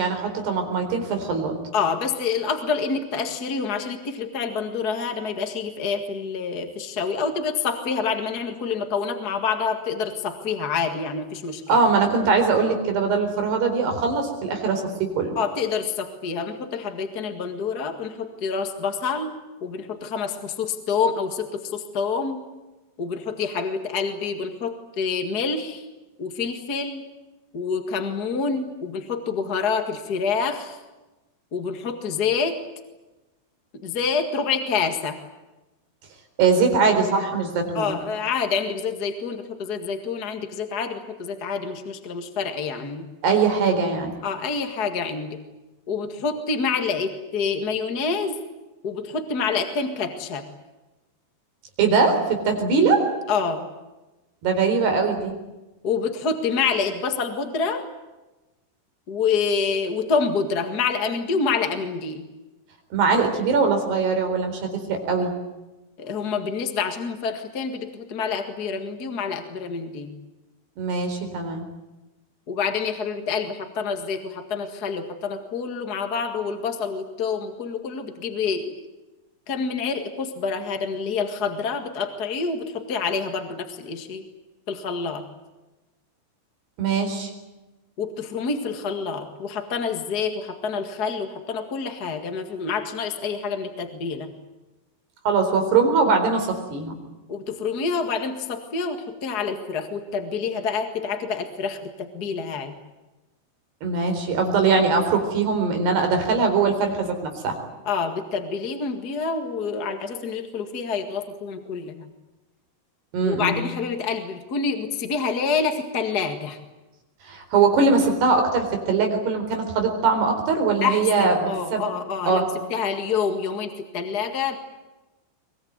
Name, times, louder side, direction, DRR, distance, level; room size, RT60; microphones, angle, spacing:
voice 1, 0.0-1.6 11.7-15.3 36.4-37.9 43.2-44.1 51.8-53.0 54.4-55.3 62.9-65.3 70.8-71.6 86.8-87.3 95.3-97.0 103.8-107.6 113.1-113.6 117.2-121.8 122.3-122.5, right 4 dB, 75° right, 5 dB, 6.2 m, -21 dB
voice 2, 1.7-11.8 15.3-22.4 23.0-25.8 26.2-27.0 27.5-30.8 31.5-32.6 33.8-35.2 37.7-43.1 44.2-45.4 45.9-48.4 48.8-50.4 53.3-53.7 55.8-57.8 59.1-62.3 66.0-70.1 72.5-78.7 79.5-84.2 84.7-85.2 88.0-94.3 97.3-102.7 107.8-112.1 113.2-116.6 120.8-124.6, left 5 dB, 45° left, 6 dB, 1.3 m, -27 dB
23.5 x 22.0 x 9.5 m, 1.1 s
omnidirectional pair, 4.8 m